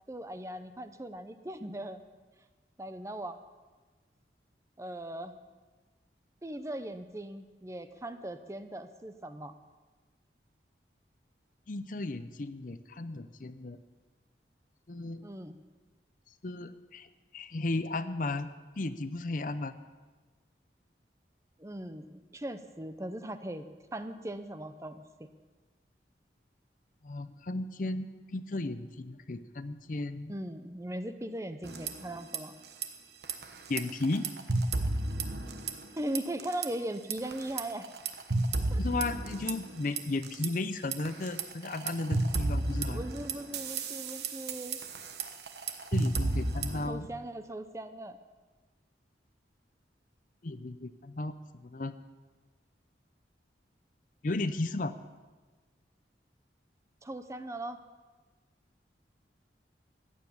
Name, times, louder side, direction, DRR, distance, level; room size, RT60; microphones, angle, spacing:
voice 1, 0.1-2.0 2.8-3.4 4.8-5.3 6.4-9.5 15.2-15.6 21.6-23.7 23.9-25.3 30.3-32.5 36.0-37.9 38.7-38.8 42.7-44.8 46.9-48.2 57.0-57.8, right 1 dB, 15° right, 10 dB, 0.6 m, -39 dB
voice 2, 11.7-13.8 14.9-15.2 16.4-17.1 17.3-18.5 18.8-19.8 27.0-30.3 33.7-34.3 38.8-43.0 45.9-47.1 50.4-51.9 54.2-54.9, left 2 dB, 50° left, 12 dB, 0.6 m, -35 dB
sound 1, 31.6-32.4 32.6-32.9 33.2-35.9 36.1-36.7 37.1-40.5 40.9-46.9, right 3 dB, 70° right, 1.2 m, -32 dB
15.0 x 10.0 x 7.1 m, 1.3 s
head